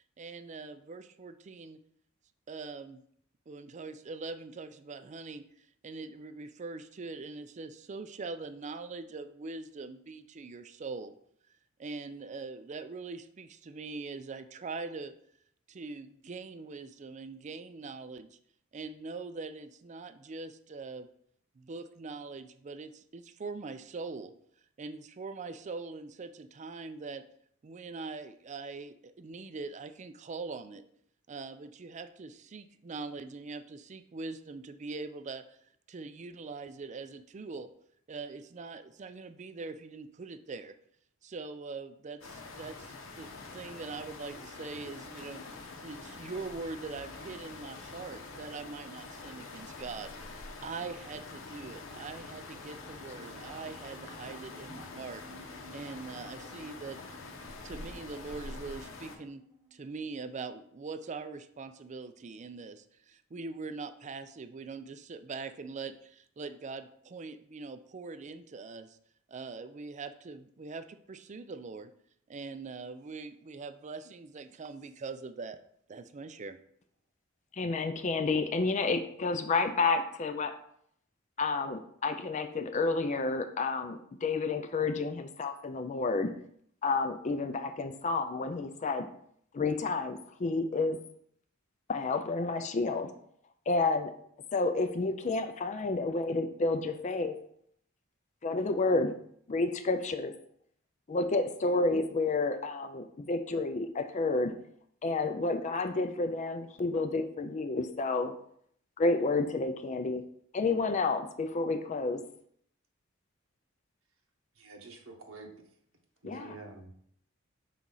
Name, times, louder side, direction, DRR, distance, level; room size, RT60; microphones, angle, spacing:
voice 1, 0.2-1.8 2.5-3.0 3.5-5.4 5.8-11.2 11.8-15.1 15.7-18.4 18.7-21.1 21.6-24.3 24.8-27.2 27.6-30.8 31.3-35.4 35.9-37.7 38.1-40.7 41.2-57.0 57.6-59.4 59.7-69.0 69.3-71.9 72.3-75.6 75.9-76.6, right 4 dB, 35° right, 10 dB, 0.4 m, -42 dB
sound 1, 42.2-59.2, left 3 dB, 70° left, 0.8 m, -46 dB
sound 2, 52.4-60.0, right 2 dB, 15° right, 0.9 m, -57 dB
voice 2, 77.6-80.5 81.4-86.3 86.8-89.1 89.5-91.0 91.9-93.1 93.7-94.1 94.5-97.4 98.4-99.1 99.5-100.3 101.1-104.5 105.0-108.3 109.0-110.2 110.5-112.2 116.2-116.5, left 3 dB, 35° left, 8 dB, 0.4 m, -30 dB
voice 3, 114.5-115.5 116.2-116.9, right 3 dB, 70° right, 2 dB, 1.0 m, -48 dB
6.0 x 4.2 x 3.8 m, 0.67 s
head